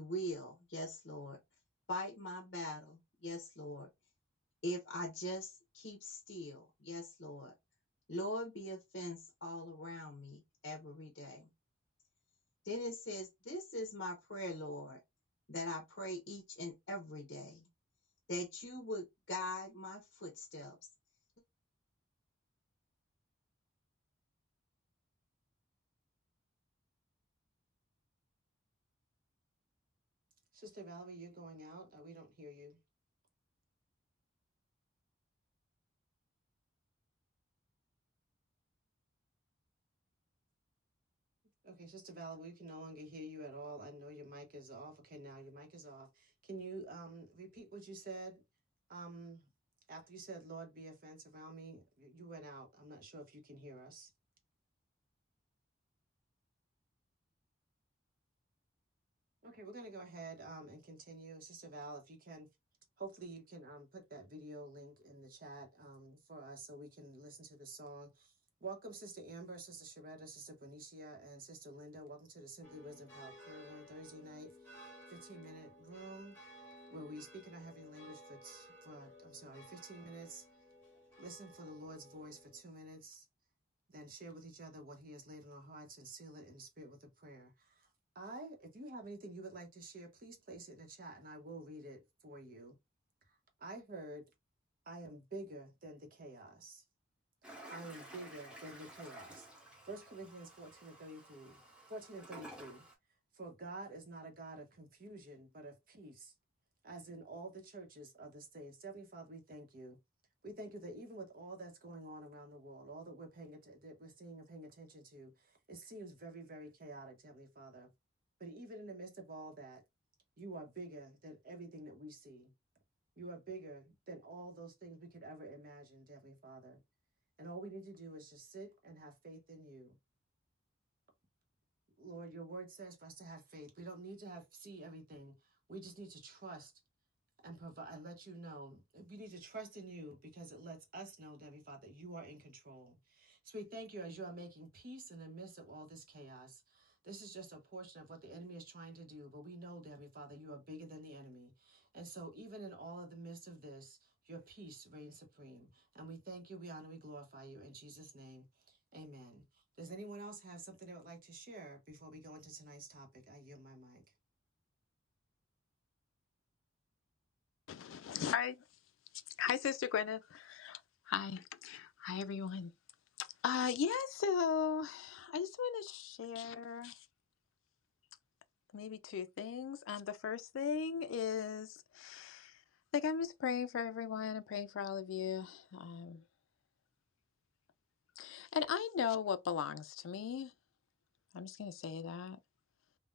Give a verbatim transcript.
will, yes, Lord, fight my battle, yes, Lord. If I just keep still, yes, Lord. Lord, be a fence all around me every day. Then it says, this is my prayer, Lord, that I pray each and every day, that you would guide my footsteps. Sister Valerie, you're going out. We don't hear you. Okay, Sister Valerie, we can no longer hear you at all. I know your mic is off. Okay, now your mic is off. Can you um, repeat what you said? Um, after you said, Lord, be a fence around me, you went out. I'm not sure if you can hear us. Okay, we're going to go ahead um, and continue. Sister Val, if you can, hopefully you can um, put that video link in the chat um, for us so we can listen to the song. Welcome, Sister Amber, Sister Sharetta, Sister Benicia, and Sister Linda. Welcome to the Simply Wisdom Power Prayer Room Thursday night, fifteen minute room where we speak in our heavenly language for, for, I'm sorry, fifteen minutes, listen for the Lord's voice for two minutes, then share with each other what he has laid on our hearts and seal it in the spirit with a prayer. I, if you have anything you would like to share, please place it in the chat and I will read it for you. I heard, I am bigger than the chaos. I am bigger than the chaos. First Corinthians fourteen and thirty-three. fourteen and thirty-three. For God is not a God of confusion, but of peace, as in all the churches of the states. Heavenly Father, we thank you. We thank you that even with all that's going on around the world, all that we're paying that we're seeing and paying attention to, it seems very, very chaotic, Heavenly Father. But even in the midst of all that, you are bigger than everything that we see. You are bigger than all those things we could ever imagine, Heavenly Father. And all we need to do is just sit and have faith in you. Lord, your word says for us to have faith. We don't need to have see everything. We just need to trust and provide and let you know. We need to trust in you because it lets us know, Heavenly Father, that you are in control. So we thank you as you are making peace in the midst of all this chaos. This is just a portion of what the enemy is trying to do, but we know, Heavenly Father, you are bigger than the enemy. And so even in all of the midst of this, your peace reigns supreme. And we thank you, we honor, we glorify you. In Jesus' name, amen. Does anyone else have something they would like to share before we go into tonight's topic? I yield my mic. Hi. Hi, Sister Gwyneth. Hi. Hi, everyone. Uh, yeah, so I just want to share maybe two things. Um, the first thing is, like, I'm just praying for everyone. I'm praying for all of you. Um, and I know what belongs to me. I'm just going to say that.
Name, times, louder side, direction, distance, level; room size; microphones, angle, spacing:
voice 1, 0.0-1.4 1.9-3.9 4.6-7.5 8.1-11.5 12.6-15.0 15.5-17.7 18.3-20.8, left 1 dB, 60° left, 0.8 m, -42 dB
voice 2, 30.5-32.8 41.6-48.4 48.9-49.5 49.9-54.1 59.4-62.5 63.0-68.3 68.6-76.4 76.9-80.4 81.2-83.2 83.9-87.9 88.1-92.8 93.6-94.3 94.9-96.8 97.7-99.5 99.8-101.6 101.9-102.9 103.3-106.3 106.8-110.0 110.4-117.9 118.4-119.8 120.4-122.5 123.2-126.8 127.4-130.0 132.0-136.7 137.4-164.0, right 2 dB, 45° right, 0.8 m, -49 dB
sound 1, 72.6-82.6, equal, 10° left, 1.4 m, -57 dB
Toilet flush, 97.4-102.9, right 1 dB, 5° right, 0.6 m, -54 dB
voice 3, 167.7-168.6 169.4-170.8 171.1-172.7 173.2-177.0 178.7-182.5 182.9-186.2 188.2-190.5 191.3-192.4, left 7 dB, 80° left, 0.3 m, -37 dB
3.6 x 2.1 x 2.4 m
head